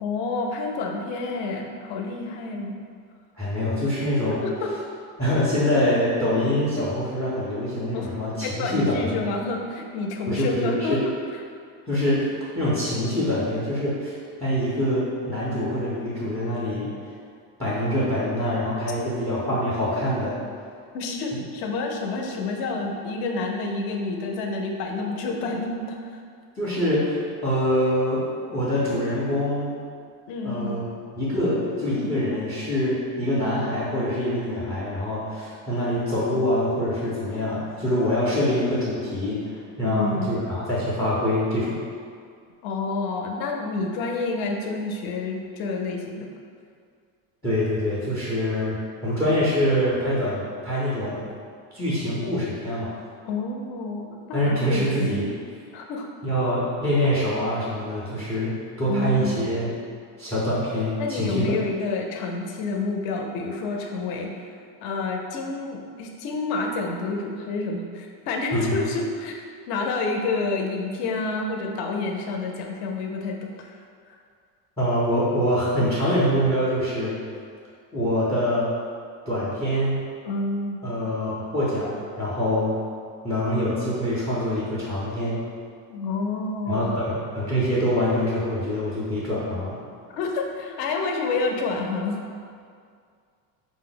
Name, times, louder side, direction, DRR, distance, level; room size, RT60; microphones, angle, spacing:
voice 1, 0.0-2.8 4.4-4.7 7.9-8.1 8.4-11.0 20.9-26.2 30.3-30.8 32.0-32.2 39.8-40.4 42.6-46.3 53.2-55.4 55.7-56.1 58.9-59.5 61.0-64.5 64.8-69.4 69.7-73.7 80.2-80.8 85.9-86.9 90.1-92.2, left 3 dB, 55° left, 2 dB, 0.6 m, -29 dB
voice 2, 3.4-4.4 5.2-9.2 10.3-11.0 11.9-12.2 12.6-16.9 17.6-20.4 21.3-21.4 26.6-29.7 30.4-30.9 31.2-41.8 47.4-48.8 49.0-51.3 51.7-52.9 54.3-55.3 56.2-59.7 60.2-61.5 68.5-68.7 74.8-77.2 77.9-78.7 79.3-80.0 80.8-82.7 83.2-85.4 86.7-89.8, equal, 5° left, -7 dB, 0.3 m, -25 dB
5.0 x 2.0 x 3.8 m, 2.2 s
cardioid pair, 155°, 46 cm